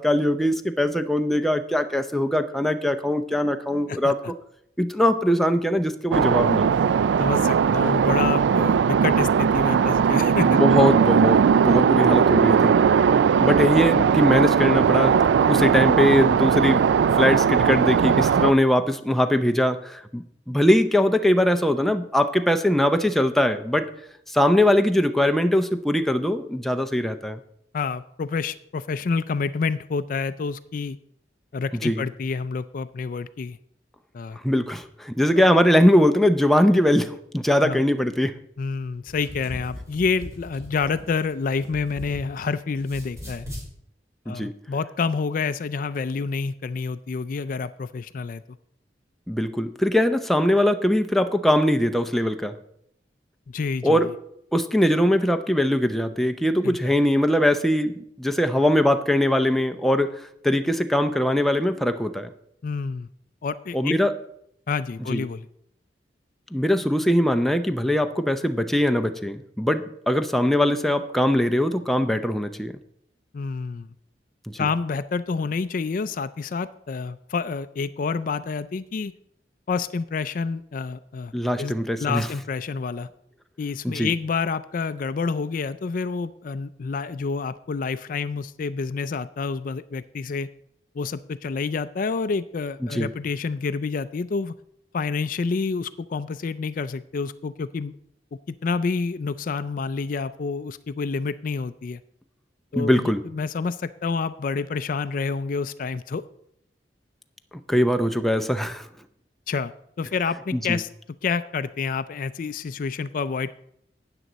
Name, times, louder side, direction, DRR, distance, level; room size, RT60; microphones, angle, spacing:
voice 1, 0.0-4.2 4.8-6.7 10.6-12.8 13.4-15.2 15.5-16.8 17.1-23.9 24.3-27.4 31.8-32.0 34.4-38.3 44.3-44.5 49.3-52.6 53.8-54.1 54.5-60.1 60.4-62.3 63.7-64.1 65.1-65.2 66.5-72.7 74.5-74.6 81.3-82.3 83.8-84.1 92.8-93.1 102.7-103.2 107.7-108.9 110.7-110.8, left 1 dB, ahead, 7 dB, 0.6 m, -21 dB
sound 1, 6.1-18.5, right 7 dB, 85° right, 0.3 m, -19 dB
voice 2, 7.2-10.6 27.7-31.0 31.5-33.6 34.1-34.4 35.3-35.4 37.6-37.8 38.6-43.5 44.3-48.4 53.5-54.0 56.6-56.9 62.6-63.1 63.4-64.0 64.7-65.5 73.3-73.9 74.6-79.1 79.7-83.1 83.6-90.5 91.0-94.5 94.9-98.0 98.5-102.0 102.7-106.2 109.5-109.7 110.0-110.9 111.2-113.5, left 4 dB, 50° left, 14 dB, 0.4 m, -28 dB
sound 2, 39.1-42.4 42.7-43.7, left 1 dB, 20° right, 3.9 m, -39 dB
12.5 x 9.0 x 4.1 m, 0.72 s
head